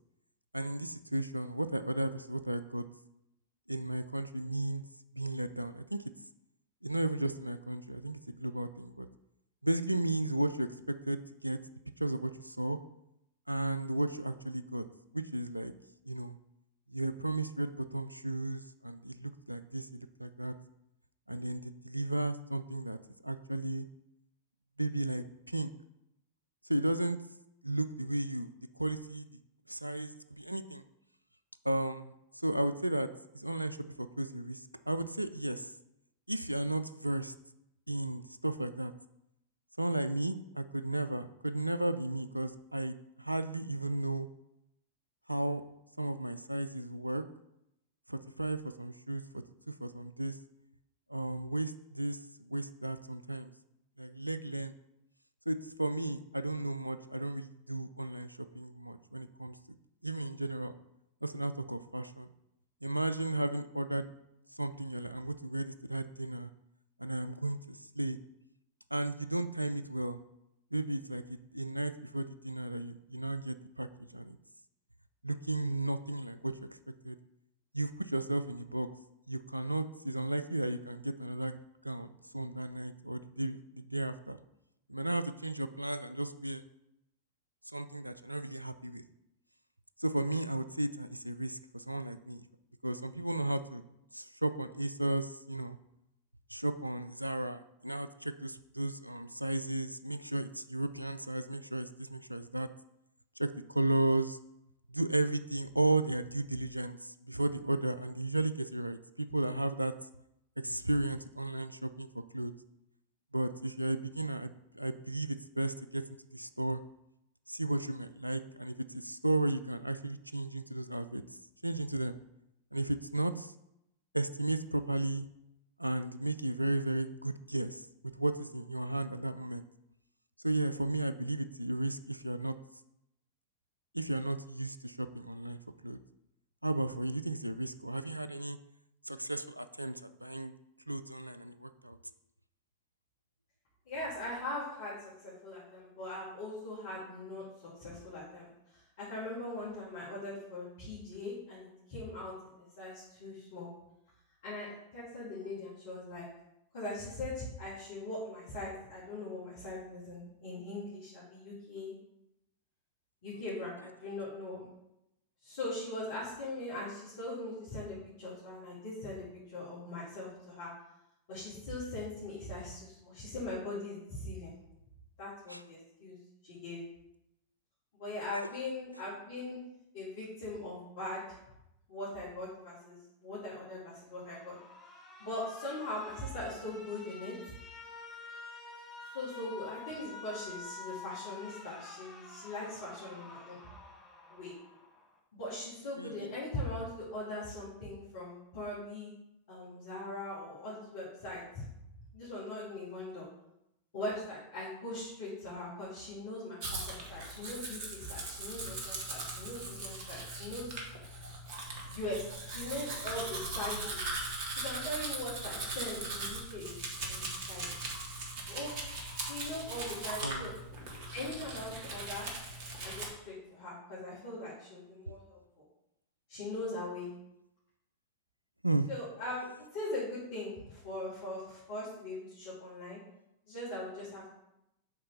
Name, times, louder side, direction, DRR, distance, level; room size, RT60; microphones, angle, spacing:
voice 1, 0.5-2.8 3.7-4.9 5.1-6.0 6.8-9.1 9.6-11.6 12.0-12.8 13.5-14.8 15.1-15.7 16.1-16.4 16.9-20.5 21.3-23.0 23.2-23.9 24.8-25.7 26.7-27.2 27.6-29.2 29.7-30.8 31.6-32.1 32.4-33.1 33.3-35.7 36.3-37.3 37.9-38.9 39.8-44.3 45.3-45.6 46.0-47.2 48.1-49.2 49.7-50.4 51.1-53.5 54.0-54.7 55.5-59.6 60.0-60.7 61.2-62.3 62.8-64.1 64.5-66.5 67.0-68.2 68.9-70.2 70.7-74.4 75.2-76.7 77.0-77.2 77.7-78.9 79.3-84.4 84.9-86.6 87.7-89.0 90.0-92.4 92.8-93.8 94.1-95.8 96.5-102.7 103.4-104.4 104.9-109.9 110.6-112.5 113.3-116.0 116.3-116.8 117.5-121.2 121.6-122.2 122.7-123.5 124.1-125.3 125.8-127.8 128.1-129.6 130.4-132.6 133.9-136.0 136.6-138.6 139.1-140.6 140.9-142.0 175.5-175.6 178.3-178.5 196.0-196.3 220.2-220.5 228.6-228.9, right 2 dB, 90° right, 13 dB, 0.3 m, -34 dB
voice 2, 143.9-153.7 154.4-156.2 156.7-161.9 163.2-164.7 165.4-170.7 171.3-174.5 175.2-176.2 176.5-176.8 178.0-179.6 179.9-181.4 181.9-184.5 185.2-187.3 189.1-193.6 194.3-194.5 195.3-199.1 199.5-201.6 202.1-203.3 203.9-210.7 211.9-214.0 214.5-216.8 217.0-217.7 218.5-218.7 219.2-220.5 221.1-222.3 222.8-225.4 226.3-227.1 228.9-233.0 233.5-234.3, left 2 dB, 55° left, -8 dB, 2.4 m, -41 dB
Alarm, 184.2-195.2, left 4 dB, 30° left, 1.4 m, -49 dB
Domestic sounds home sounds, 206.6-223.1, right 2 dB, 45° right, 1.6 m, -39 dB
6.5 x 4.2 x 5.6 m, 0.85 s
figure-of-eight pair, 90°, 0 cm